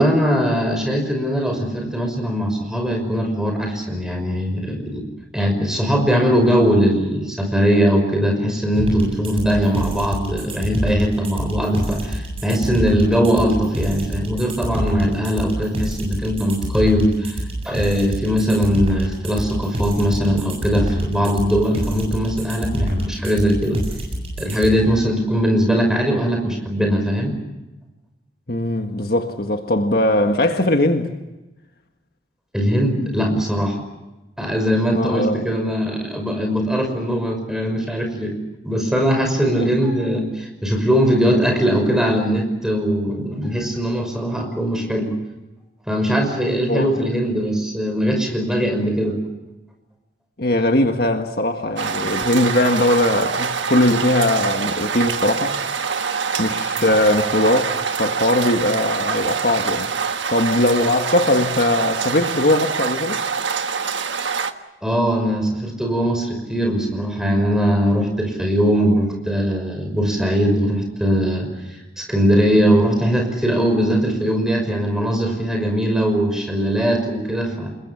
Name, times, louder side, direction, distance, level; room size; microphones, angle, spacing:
voice 1, 0.0-5.0 5.3-17.4 17.6-23.8 24.4-27.3 32.5-33.8 34.4-38.3 38.6-45.2 45.9-49.2 64.8-77.7, equal, 5° right, 5.8 m, -20 dB
sound 1, 8.7-24.7, equal, 30° right, 7.5 m, -26 dB
voice 2, 28.5-31.1 34.9-35.5 39.6-39.7 46.7-47.0 50.4-55.6 56.4-59.9 60.3-63.2, left 1 dB, 55° left, 1.7 m, -20 dB
sound 2, 51.8-64.5, right 5 dB, 80° right, 1.4 m, -25 dB
28.5 x 21.5 x 7.2 m
head